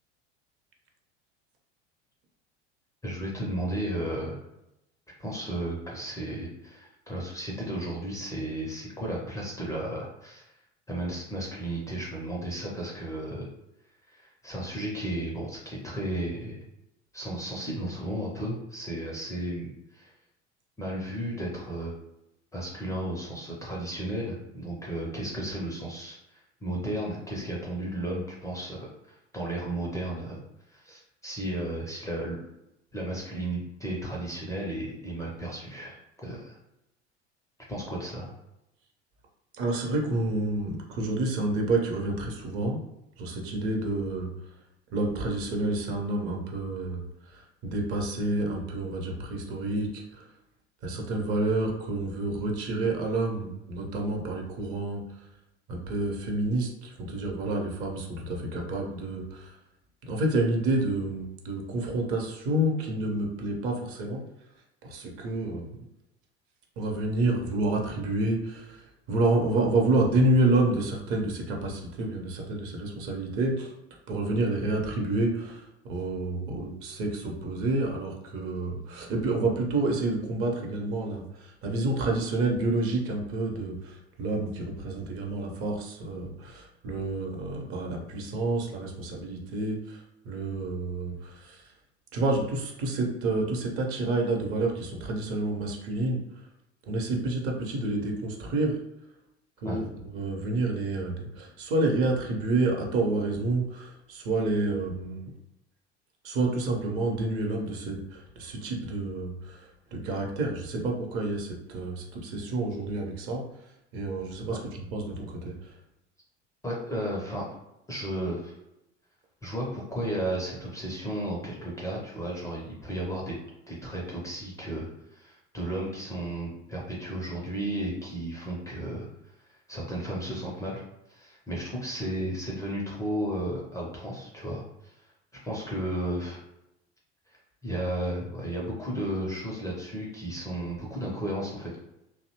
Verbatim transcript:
Je voulais te demander, heu, tu penses, heu, que c'est dans la société d'aujourd'hui, c'est c'est quoi la place de la la mas masculinité? Je me demandais ça parce que c'est un sujet qui est bon, qui est très sen sensible en ce moment un peu. C'est assez mal vu d'être, heu, masculin au sens traditionnel. Donc, heu, qu'est-ce que c'est le sens moderne? Qu'est-ce qui est attendu de l'homme, tu penses, heu, dans l'ère moderne? Si, euh, si la, la masculinité traditionnelle est, est mal perçue. Euh, tu penses quoi de ça? Alors c'est vrai qu'on- qu'aujourd'hui c'est un débat qui revient très souvent, sur cette idée de l'homme traditionnel, c'est un homme un peu euh, dépassé, un peu on va dire préhistorique. Il y a certaines valeurs qu'on veut retirer à l'homme, notamment par les courants un peu féministes qui vont te dire voilà, les femmes sont tout à fait capables de... En fait il y a une idée de, de confrontation qui ne me plaît pas forcément, parce que euh, on va venir vouloir attribuer vouloir, on va, on va vouloir dénuer l'homme de certaines de ses capacités, ou bien de certaines de ses responsabilités, pour venir les réattribuer au, au sexe opposé, alors que... Et puis on va plutôt essayer de combattre également la, la vision traditionnelle, biologique un peu de l'homme qui représente également la force, euh, le, euh, bah, la puissance, la responsabilité, le... euh, tu vois, tout, tout, cette, euh, tout cet attirail-là de valeurs qui sont traditionnellement masculines, on essaie petit à petit de les déconstruire Ouais. pour euh, venir les, euh, les- soit les réattribuer à tort ou à raison, soit les, euh, soit tout simplement dénuer l'homme de ce, de ce type de, de caractère. Je ne sais pas pourquoi il y a cette, euh, cette obsession aujourd'hui avec ça, et euh, je ne sais pas Ouais. ce que tu en penses de ton côté. Ouais, euh, enfin, je, je vois pourquoi il y a cette obsession dans quelques cas, tu vois, genre il peut y avoir des, des traits toxiques euh, de l'homme qui sont perpétués aujourd'hui et qui font que certaines femmes se sentent mal. Mais je trouve que c'est c'est devenu trop euh, à outrance, tu vois. Je pense que il y a, ouais, il y a beaucoup de choses là-dessus qui sont beaucoup d'incohérences en fait.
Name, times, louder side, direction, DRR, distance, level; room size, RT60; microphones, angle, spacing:
voice 1, 3.0-4.4 5.2-10.6 10.9-13.5 14.1-16.6 17.1-20.1 20.8-21.9 22.5-30.4 30.7-32.4 32.9-36.0 36.2-36.6 37.7-38.3 99.6-99.8 114.5-114.6 116.6-117.5 117.9-118.5 119.4-123.3 123.7-129.1 129.7-130.8 131.1-135.1 135.4-136.4 137.6-141.8, right 1 dB, 10° left, -4 dB, 0.4 m, -34 dB
voice 2, 39.5-42.8 43.2-44.3 44.9-47.0 47.6-50.2 50.8-55.0 55.7-59.5 60.0-64.2 64.8-65.7 66.8-73.7 74.1-75.6 75.9-90.0 90.3-91.6 92.1-96.2 96.9-98.8 99.6-99.9 100.1-105.2 106.2-113.4 113.9-114.6 114.9-115.5, right 2 dB, 40° right, 1 dB, 0.6 m, -29 dB
2.5 x 2.0 x 2.8 m, 0.86 s
figure-of-eight pair, 75°, 35 cm